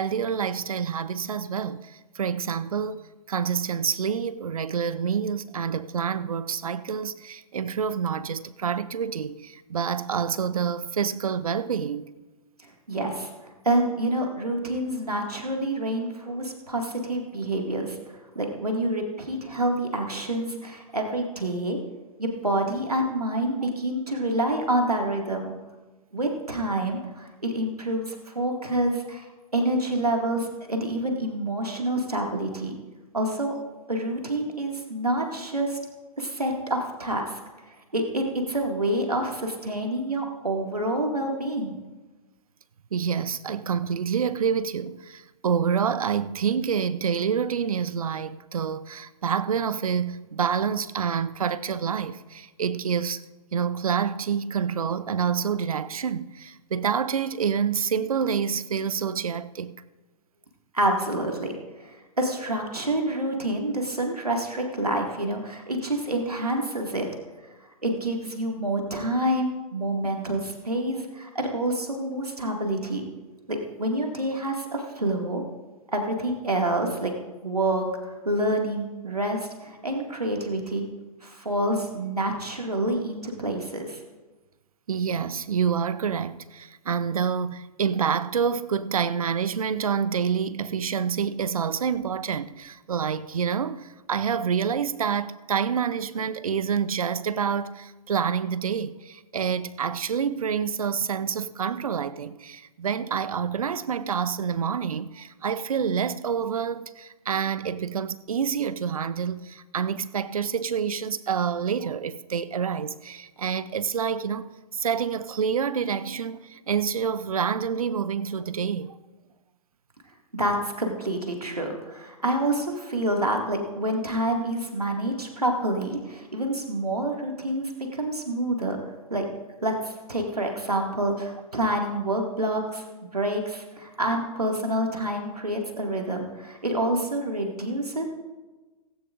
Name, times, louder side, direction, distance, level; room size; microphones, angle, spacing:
voice 1, 0.0-12.1 42.9-53.2 53.5-59.8 70.0-70.1 72.4-72.6 84.9-119.0, right 7 dB, 70° right, 0.7 m, -27 dB
voice 2, 12.6-13.3 13.6-21.8 22.2-25.5 26.1-32.8 33.1-33.5 33.9-35.8 36.2-37.4 37.9-41.8 60.7-67.1 67.8-73.0 73.5-75.4 75.9-77.1 77.4-80.9 81.2-84.0 120.3-128.8 129.1-129.3 129.6-132.8 133.1-138.1, right 1 dB, 85° right, 2.1 m, -27 dB
17.0 x 16.5 x 2.6 m
figure-of-eight pair, 110°, 19 cm